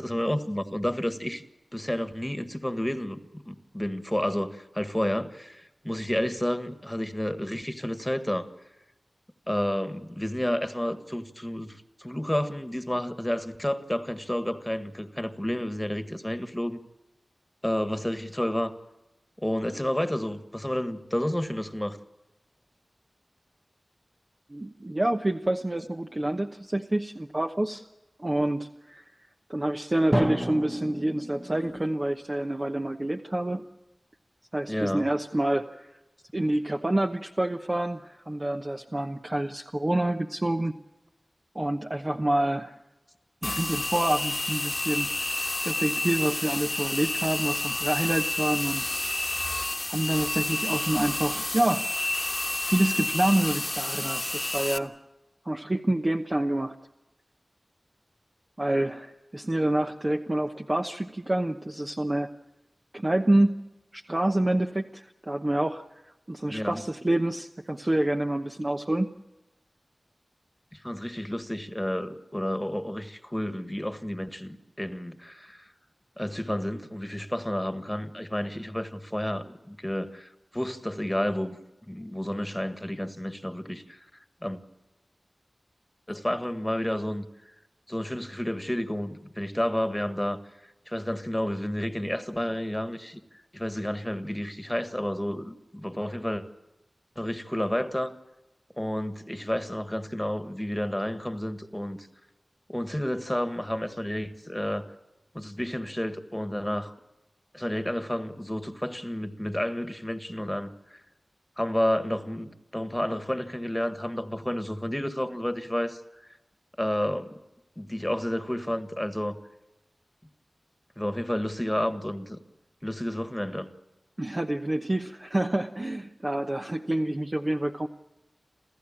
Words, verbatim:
Das haben wir auch gemacht. Und dafür, dass ich bisher noch nie in Zypern gewesen bin, vor, also halt vorher, muss ich dir ehrlich sagen, hatte ich eine richtig tolle Zeit da. Ähm, wir sind ja erstmal zu, zu, zum Flughafen. Diesmal hat ja alles geklappt, gab keinen Stau, gab kein, keine Probleme. Wir sind ja direkt erstmal hingeflogen, äh, was ja richtig toll war. Und erzähl mal weiter so. Was haben wir denn da sonst noch Schönes gemacht? Ja, auf jeden Fall sind wir erstmal gut gelandet, tatsächlich, in Paphos. Und dann habe ich dir natürlich schon ein bisschen die Insel zeigen können, weil ich da ja eine Weile mal gelebt habe. Das heißt, wir sind Ja, erstmal in die Cabana Beach Bar gefahren, haben da uns erstmal ein kaltes Corona gezogen und einfach mal den Vorabend ein bisschen reflektiert, was wir alles so erlebt haben, was unsere Highlights waren und haben dann tatsächlich auch schon einfach, ja, vieles geplant, wenn du dich da erinnerst. Das war ja, haben einen strikten Gameplan gemacht, weil wir sind ja danach direkt mal auf die Bar Street gegangen. Das ist so eine Kneipenstraße im Endeffekt. Da hatten wir ja auch unseren Spaß ja. des Lebens. Da kannst du ja gerne mal ein bisschen ausholen. Ich fand es richtig lustig äh, oder auch, auch richtig cool, wie offen die Menschen in äh, Zypern sind und wie viel Spaß man da haben kann. Ich meine, ich, ich habe ja schon vorher gewusst, dass egal wo, wo Sonne scheint, halt die ganzen Menschen auch wirklich. Ähm, es war einfach mal wieder so ein, so ein schönes Gefühl der Bestätigung, wenn ich da war. Wir haben da, ich weiß ganz genau, wir sind direkt in die erste Bar gegangen. Ich, ich weiß gar nicht mehr, wie die richtig heißt, aber so war auf jeden Fall ein richtig cooler Vibe da. Und ich weiß dann noch ganz genau, wie wir dann da reingekommen sind und uns hingesetzt haben, haben erstmal direkt äh, uns das Bierchen bestellt und danach erstmal direkt angefangen, so zu quatschen mit, mit allen möglichen Menschen. Und dann haben wir noch, noch ein paar andere Freunde kennengelernt, haben noch ein paar Freunde so von dir getroffen, soweit ich weiß, äh, die ich auch sehr, sehr cool fand. Also war auf jeden Fall ein lustiger Abend und ein lustiges Wochenende. Ja, definitiv. Da, da klinge ich mich auf jeden Fall komplett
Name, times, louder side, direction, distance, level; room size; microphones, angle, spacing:
voice 1, 0.0-1.4 1.7-8.5 9.5-16.8 17.6-18.8 19.4-22.0 34.7-35.1 66.5-66.8 70.7-75.7 76.2-81.6 81.9-84.0 84.4-84.6 86.1-87.3 87.9-90.4 90.9-93.2 93.5-96.4 97.2-98.1 98.8-102.1 102.7-104.9 105.3-106.9 107.5-111.0 111.6-116.2 116.8-117.4 117.8-119.4 121.0-122.4 122.8-123.7, left 1 dB, 10° left, 1.7 m, -30 dB
voice 2, 24.5-27.8 28.2-29.1 29.5-33.6 34.5-35.9 36.3-40.7 41.5-42.7 43.4-49.3 49.9-52.3 52.6-54.9 55.4-56.8 58.6-62.3 62.9-63.5 63.9-69.1 124.2-127.9, right 1 dB, 35° right, 1.0 m, -27 dB
Drum, 30.1-32.0, equal, 10° right, 1.5 m, -30 dB
sound 1, 43.4-54.8, left 1 dB, 30° left, 1.3 m, -30 dB
28.5 x 15.0 x 8.9 m
wide cardioid pair, 65°, 0 cm